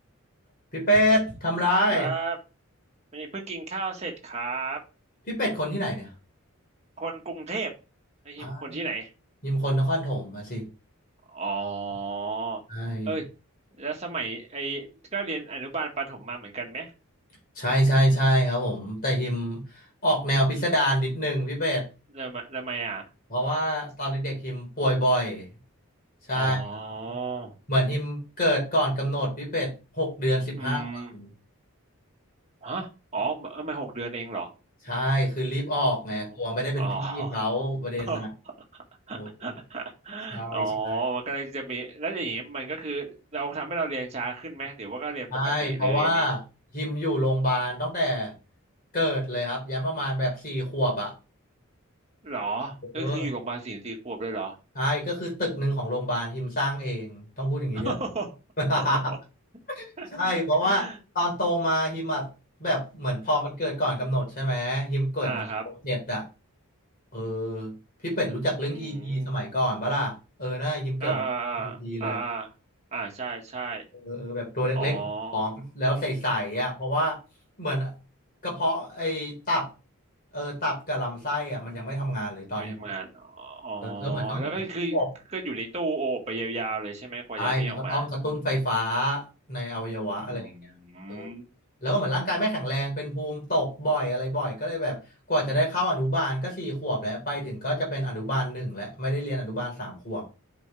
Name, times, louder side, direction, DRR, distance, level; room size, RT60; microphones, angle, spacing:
voice 1, 0.7-2.1 5.3-6.1 8.4-8.8 9.4-10.7 12.7-13.2 17.6-19.7 20.0-21.9 23.3-25.5 26.3-26.6 27.7-31.3 34.9-38.3 39.1-39.3 40.3-40.9 45.3-46.4 46.7-48.3 48.9-51.1 53.0-53.3 54.8-57.9 58.6-59.1 59.8-60.9 61.1-62.3 62.6-65.4 65.8-66.3 67.1-67.7 68.0-71.2 71.8-72.2 74.0-75.0 75.3-77.2 77.6-77.9 78.4-79.7 80.3-82.8 83.8-84.5 84.9-85.1 87.4-89.2 89.5-90.5 91.1-91.3 91.8-95.0 95.3-100.2, equal, 40° left, -1 dB, 4.1 m, -27 dB
voice 2, 1.9-2.4 3.1-4.8 7.0-7.7 8.3-9.1 11.3-12.6 13.1-13.2 13.8-16.9 22.1-23.1 26.3-27.6 30.6-31.1 32.6-34.5 36.1-36.3 36.8-37.4 38.1-38.3 39.1-46.3 52.2-54.6 57.7-58.3 58.9-59.2 60.0-60.3 60.6-61.0 65.2-65.6 68.7-69.3 71.0-72.5 72.9-73.8 74.8-75.5 82.5-85.0 85.3-88.1 90.2-91.5, right 3 dB, 30° right, 1 dB, 1.7 m, -33 dB
7.6 x 5.2 x 3.4 m, 0.30 s
head